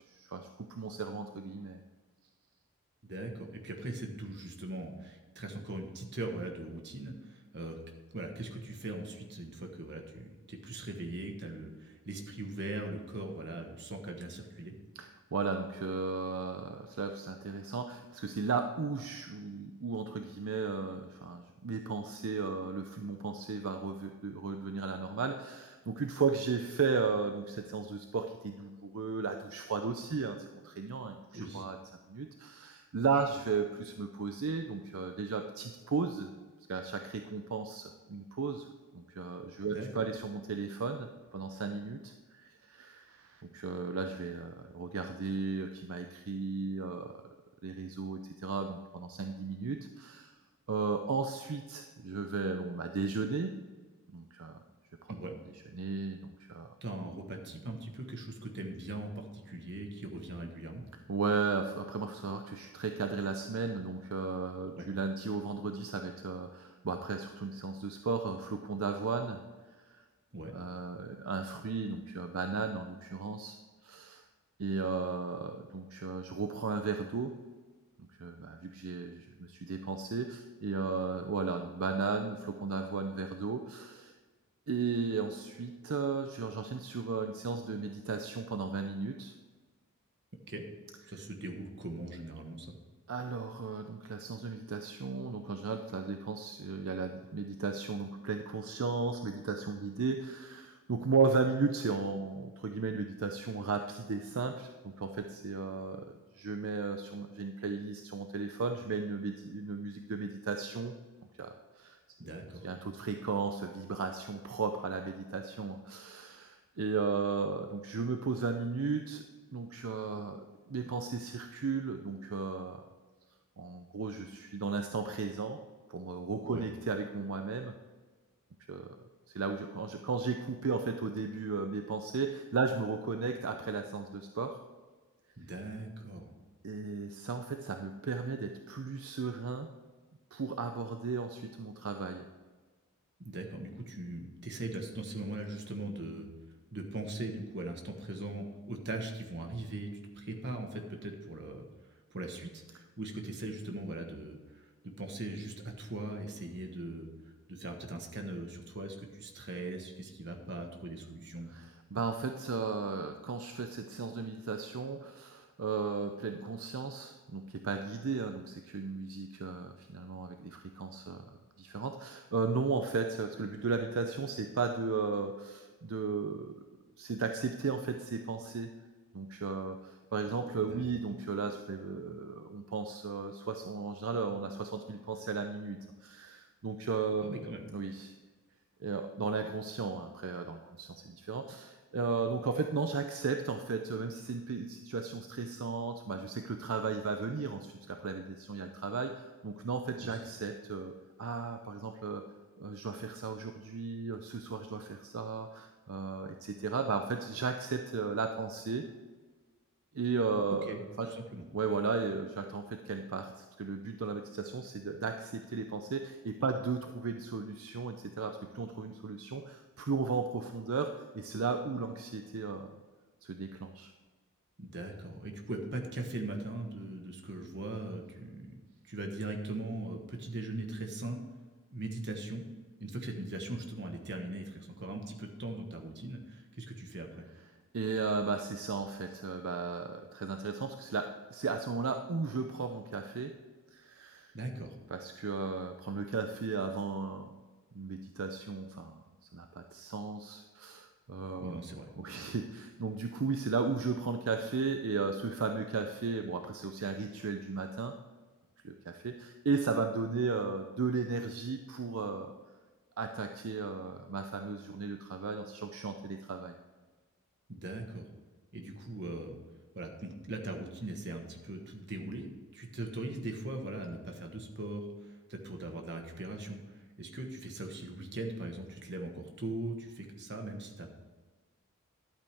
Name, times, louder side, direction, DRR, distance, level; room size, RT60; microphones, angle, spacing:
voice 1, 0.1-1.8 15.0-30.4 30.6-31.8 32.1-36.3 36.7-38.7 38.9-47.1 47.6-50.3 50.7-53.5 54.1-54.6 55.0-55.2 55.7-56.7 61.1-69.4 69.9-70.0 70.5-73.6 73.8-74.2 74.6-77.3 78.0-84.1 84.7-89.3 93.1-110.9 111.4-112.0 112.6-119.2 119.5-122.8 123.6-125.6 125.9-127.7 128.7-129.0 129.3-134.6 136.6-139.7 140.3-142.3 161.5-171.2 171.6-176.6 177.0-178.7 179.1-187.4 187.7-188.1 188.8-202.2 202.6-208.9 209.9-211.1 211.5-222.8 223.2-223.9 237.7-243.3 243.7-244.3 244.9-247.4 247.7-249.0 249.3-251.6 252.0-257.9 258.6-262.3 263.0-266.6, right 4 dB, 70° right, 6 dB, 0.5 m, -35 dB
voice 2, 3.0-7.8 8.1-14.7 31.3-31.7 39.7-39.9 55.1-55.3 56.8-60.8 64.7-64.9 70.3-70.5 90.5-90.6 91.1-92.8 112.2-112.7 126.4-126.6 135.4-136.3 143.2-146.3 146.7-151.6 152.1-157.1 157.5-161.5 180.6-180.8 187.2-187.6 200.0-200.2 210.5-210.8 211.1-211.4 224.6-228.6 228.9-231.2 231.7-232.4 232.8-237.2 244.3-244.7 251.4-252.3 267.5-268.1 268.5-269.4 269.7-280.9, right 2 dB, 50° right, 3 dB, 1.3 m, -40 dB
12.0 x 8.4 x 3.5 m, 1.4 s
head